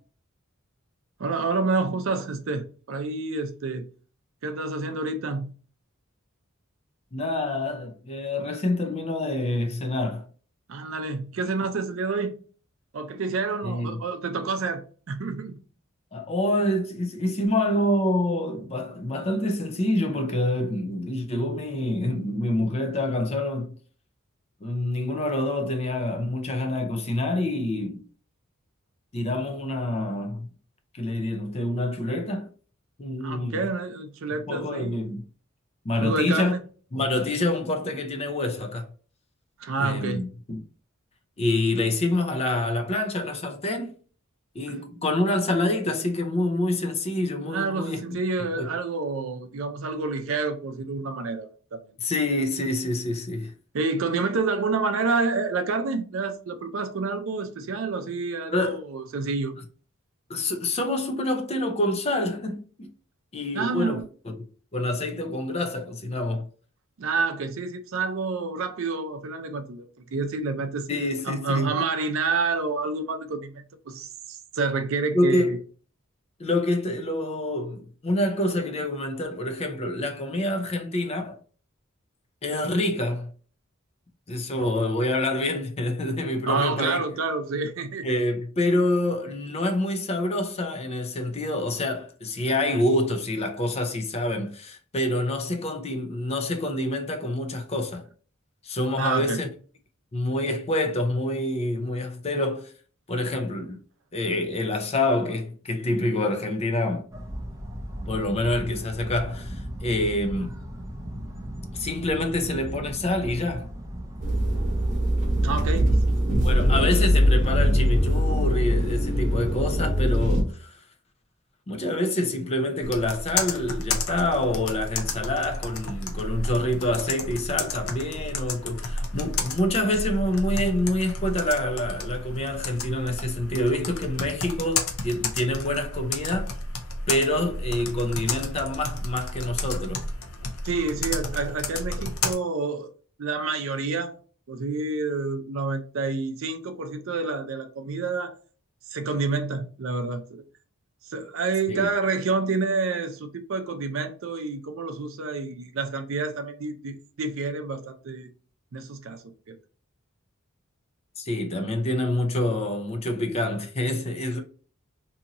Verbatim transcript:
Ahora, ahora me da cosas, este, por ahí, este, ¿qué estás haciendo ahorita? Nada, eh, recién termino de cenar. Ándale, ¿qué cenaste el día de hoy? ¿O qué te hicieron? ¿O, Eh, o te tocó hacer? Hoy hicimos algo ba- bastante sencillo porque mm, llegó mi, mi mujer, estaba cansada, ninguno de los dos tenía muchas ganas de cocinar y tiramos una, ¿qué le dirían ustedes? Una chuleta, Ah, ¿qué? un Chuletas, poco sí. de Algo de carne. marotilla. Marotilla es un corte que tiene hueso acá. Ah, ok. Eh, y le hicimos a la, a la plancha, a la sartén, y con una ensaladita, así que muy, muy sencillo, muy, Algo muy... sencillo, algo, digamos, algo ligero, por decirlo de una manera, también. Sí, sí, sí, sí, sí. ¿Y condimentas de alguna manera eh, la carne? ¿Le das- ¿La preparas con algo especial o así, Eh, algo sencillo? so- Somos súper austeros con sal. Y Ah, bueno. bueno, con, con aceite o con grasa cocinamos. Ah, ok, sí, sí, pues algo rápido, al final de cuentas, ¿no? Porque ya si le metes Sí, a, sí, a- a sí. marinar o algo más de condimento, pues se requiere Lo que, que... lo que, te- lo, una cosa quería comentar, por ejemplo, la comida argentina es rica. Eso voy a hablar bien de, de mi Ah, propio país. claro, claro, sí. Eh, pero no es muy sabrosa en el sentido, o sea, sí hay gustos, sí, las cosas sí saben, pero no se conti- no se condimenta con muchas cosas. Somos a Ah, ok. veces muy escuetos, muy, muy austeros. Por ejemplo, eh, el asado, que, que es típico de Argentina, por lo menos el que se hace acá, eh, simplemente se le pone sal y ya. Ah, ok. Bueno, a veces se prepara el chimichurri, ese tipo de cosas, pero muchas veces simplemente con la sal ya está, o las ensaladas con, con un chorrito de aceite y sal también, o con- mu- muchas veces mu- muy, muy escueta la, la, la comida argentina en ese sentido. He visto que en México ti- tienen buenas comidas, pero eh, condimentan más, más que nosotros. Sí, sí, a- a- acá en México la mayoría, por sí, el noventa y cinco por ciento de la, de la comida se condimenta, la verdad. Se- hay, cada Sí. región tiene su tipo de condimento y cómo los usa y las cantidades también di- di- difieren bastante en esos casos, fíjate. Sí, también tienen mucho, mucho picante.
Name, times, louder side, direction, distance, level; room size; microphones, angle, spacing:
voice 1, 1.2-3.8 4.4-5.5 10.7-12.4 12.9-15.6 33.2-34.9 36.0-36.6 39.6-40.2 44.7-44.8 47.5-51.8 53.7-59.5 63.5-64.0 67.0-69.9 70.1-70.9 71.2-75.6 86.5-88.1 99.0-99.4 115.4-116.0 140.6-142.9 143.2-144.2 144.5-148.4 148.9-150.4 151.0-158.3 158.7-159.6, right 4 dB, 70° right, 0.5 m, -28 dB
voice 2, 7.1-10.2 11.4-11.5 13.6-14.0 16.1-23.7 24.6-28.0 29.1-30.5 30.9-32.5 33.0-33.7 34.5-35.2 35.8-36.5 36.9-38.9 39.8-40.6 41.4-43.9 44.5-48.0 48.6-48.7 52.0-53.5 58.5-58.8 60.3-62.9 63.3-64.0 64.7-66.5 70.9-71.7 75.1-75.5 76.4-81.4 82.4-83.3 84.3-87.0 88.0-98.0 98.6-99.5 100.1-102.7 103.1-103.8 104.1-107.1 108.1-110.6 111.7-113.7 116.4-120.8 121.7-136.5 137.1-140.0 151.7-151.9 161.2-164.4, left 1 dB, 30° left, 0.5 m, -27 dB
sound 1, 107.1-119.8, equal, 15° right, 0.6 m, -37 dB
sound 2, 114.2-120.4, equal, 40° right, 1.0 m, -22 dB
Computer keyboard, 122.8-142.3, left 3 dB, 90° left, 0.6 m, -31 dB
2.8 x 2.5 x 2.8 m
head